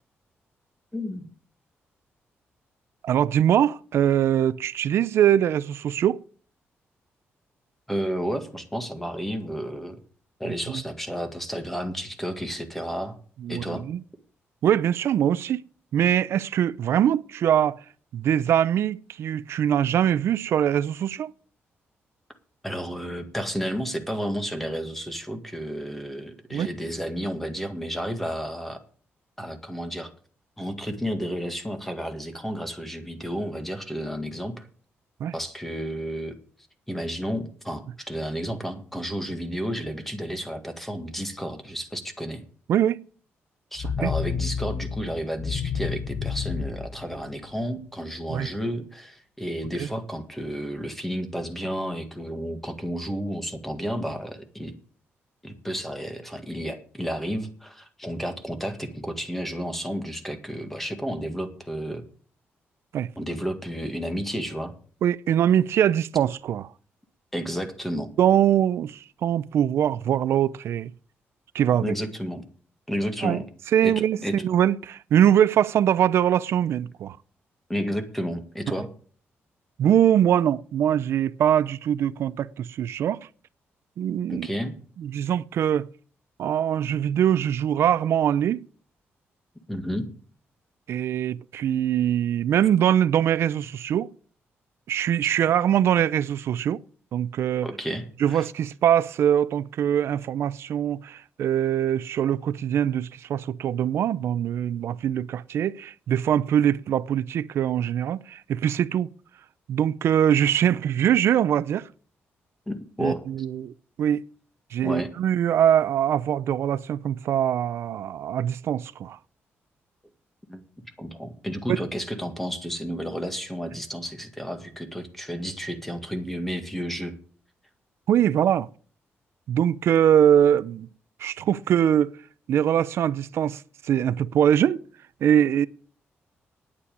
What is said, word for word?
Alors dis-moi, euh, tu utilises euh, les réseaux sociaux? Euh, ouais, franchement, ça m'arrive euh, d'aller sur Snapchat, Instagram, TikTok, et cetera. Et toi? Oui. Oui, bien sûr, moi aussi. Mais est-ce que vraiment tu as des amis que tu n'as jamais vus sur les réseaux sociaux? Alors, euh, personnellement, c'est pas vraiment sur les réseaux sociaux que Oui. j'ai des amis, on va dire, mais j'arrive à, à, comment dire, à entretenir des relations à travers les écrans grâce aux jeux vidéo, on va dire. Je te donne un exemple. Ouais. Parce que, imaginons, enfin, je te donne un exemple, hein. Quand je joue aux jeux vidéo, j'ai l'habitude d'aller sur la plateforme Discord. Je sais pas si tu connais. Oui, oui. Alors Oui. avec Discord, du coup, j'arrive à discuter avec des personnes euh, à travers un écran quand je joue un Ouais. jeu. Et des Ok. fois, quand euh, le feeling passe bien et que on- quand on joue, on s'entend bien, bah il, il peut s'arrêter, enfin il y a- il arrive qu'on garde contact et qu'on continue à jouer ensemble jusqu'à que, bah je sais pas, on développe euh, Ouais. on développe une, une amitié, tu vois. Oui, une amitié à distance, quoi. Exactement. Sans, sans pouvoir voir l'autre et ce qui va avec. Exactement. Ouais. Exactement. C'est Et, to- oui, et c'est une to- nouvelle, une nouvelle façon d'avoir des relations humaines, quoi. exactement. Et Ouais. toi? Bon, moi non. Moi, j'ai pas du tout de contact de ce genre. Hmm, Ok. Disons que en jeu vidéo, je joue rarement en ligne. Mhm. Et puis, même dans, le- dans mes réseaux sociaux, je suis, je suis rarement dans les réseaux sociaux. Donc, euh, Ok. je vois ce qui se passe euh, en tant qu'information euh, sur le quotidien de ce qui se passe autour de moi, dans le- dans la ville, le quartier. Des fois, un peu les- la politique euh, en général. Et puis, c'est tout. Donc, euh, je suis un peu vieux jeu, on va dire. Et, Bon. euh, oui, j'ai Ouais. jamais eu à, à avoir de relations comme ça à, à distance, quoi. Je comprends. Et du coup, toi, Ouais. qu'est-ce que t'en penses de ces nouvelles relations à distance, et cetera, vu que toi, tu as dit que tu étais entre guillemets vieux jeu. Oui, voilà. Donc, euh, je trouve que les relations à distance, c'est un peu pour les jeunes. Et,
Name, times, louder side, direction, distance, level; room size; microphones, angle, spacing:
voice 1, 0.9-1.3 7.9-10.0 10.4-13.2 13.5-13.9 22.6-28.8 29.4-30.1 30.6-34.7 35.3-36.4 36.9-42.4 43.7-54.8 55.4-62.0 63.2-64.7 67.3-68.1 71.8-72.4 72.9-73.5 73.8-74.4 77.7-78.9 84.3-84.8 89.7-90.1 97.6-98.5 112.7-113.2 114.8-115.1 120.5-120.6 121.0-127.1, equal, 5° left, 1.9 m, -31 dB
voice 2, 3.0-6.2 13.4-14.0 14.6-15.6 15.9-17.8 18.1-21.3 26.5-26.7 35.2-35.3 42.7-43.0 44.0-44.1 48.3-48.5 49.8-49.9 62.9-63.1 65.0-66.7 68.2-70.9 71.5-71.9 73.2-73.4 73.7-77.2 79.8-83.2 84.0-84.5 85.0-85.9 86.4-88.6 90.9-94.1 94.9-96.8 97.1-97.7 98.2-109.1 109.7-111.9 113.0-113.7 114.0-114.2 114.7-119.2 128.1-128.7 129.5-130.9 131.2-132.2 132.5-134.8 135.2-135.7, right 10 dB, 70° right, 0.5 m, -22 dB
sound 1, 43.8-47.8, left 6 dB, 50° left, 0.8 m, -30 dB
9.7 x 8.5 x 8.7 m
wide cardioid pair, 150°, 5 cm